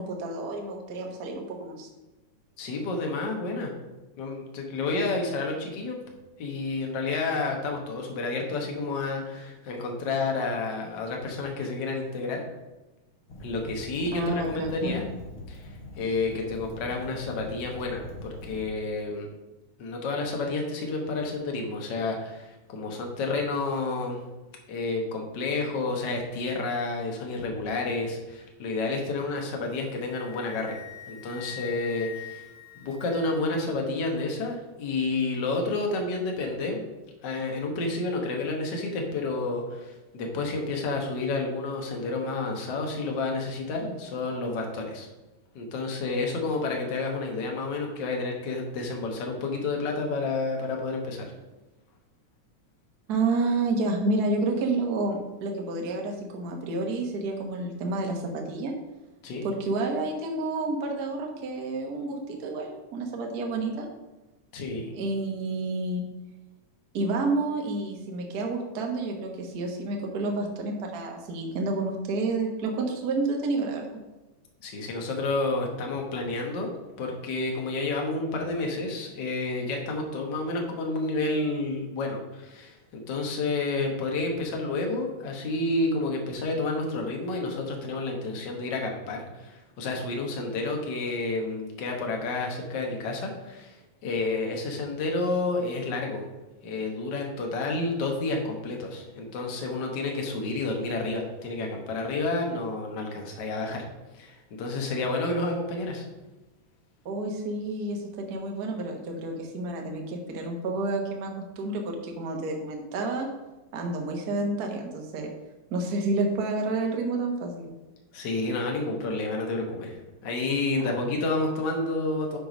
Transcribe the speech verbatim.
computador y me gustaría salir un poco más. Sí, pues de más, buena. No, te- le voy a avisar a los chiquillos y en realidad estamos todos súper abiertos así como a, a encontrar a, a otras personas que se quieran integrar. Lo que sí yo te Ah, qué recomendaría cool. eh, que te compraras unas zapatillas buenas, porque mm, no todas las zapatillas te sirven para el senderismo. O sea, como son terrenos eh, complejos, o sea, es tierra, eh, son irregulares, lo ideal es tener unas zapatillas que tengan un buen agarre. Entonces, búscate unas buenas zapatillas de esas y lo otro también depende. Eh, en un principio no creo que las necesites, pero después si empiezas a subir a algunos senderos más avanzados, sí los vas a necesitar, son los bastones. Entonces, eso como para que te hagas una idea más o menos que vas a tener que desembolsar un poquito de plata para, para poder empezar. Ah, ya, mira, yo creo que lo, lo que podría ver así como a priori sería como el tema de las zapatillas, porque ¿Sí? igual ahí tengo un par de ahorros que un gustito igual, una zapatilla bonita. Sí. Y, y vamos, y si me queda gustando, yo creo que sí o sí me compro los bastones para seguir yendo con ustedes. Lo encuentro súper entretenido, la verdad. Sí, sí, nosotros estamos planeando, porque como ya llevamos un par de meses, eh, ya estamos todos más o menos como en un nivel bueno. Entonces, podría empezar luego, así como que empezar a tomar nuestro ritmo y nosotros tenemos la intención de ir a acampar. O sea, subir un sendero que queda por acá cerca de mi casa. Eh, ese sendero es largo, eh, dura en total dos días completos. Entonces uno tiene que subir y dormir arriba, tiene que acampar arriba, no, no alcanzaría a bajar. Entonces sería bueno que nos acompañaras. Uy, sí, eso estaría muy bueno, pero yo creo que sí me van a tener que esperar un poco a que me acostumbre, porque como te comentaba, ando muy sedentaria, entonces no sé si les puedo agarrar el ritmo tan fácil. Sí, no, ningún problema, no te preocupes. Ahí de a poquito vamos tomando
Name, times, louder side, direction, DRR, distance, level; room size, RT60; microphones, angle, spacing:
voice 1, 0.0-1.9 14.1-14.9 53.1-58.7 59.4-63.9 64.9-66.0 66.9-73.9 107.0-113.3 113.7-115.3 115.7-117.7 120.8-120.9, right 2 dB, 65° right, 1 dB, 0.9 m, -29 dB
voice 2, 2.6-3.7 4.2-5.9 6.4-12.4 13.4-15.1 15.5-19.3 19.8-24.2 24.7-30.7 31.1-32.4 32.8-36.9 37.2-45.1 45.5-51.3 59.2-59.4 64.5-64.9 74.6-76.7 77.0-93.8 94.0-96.2 96.6-103.8 104.1-106.1 118.1-122.4, left 3 dB, 50° left, 1 dB, 1.4 m, -30 dB
Fire, 13.3-18.7, left 1 dB, 70° left, 1.1 m, -43 dB
Wind instrument woodwind instrument, 29.6-33.6, left 13 dB, 90° left, 2.9 m, -43 dB
7.8 x 4.6 x 5.2 m, 1.1 s
omnidirectional pair, 3.6 m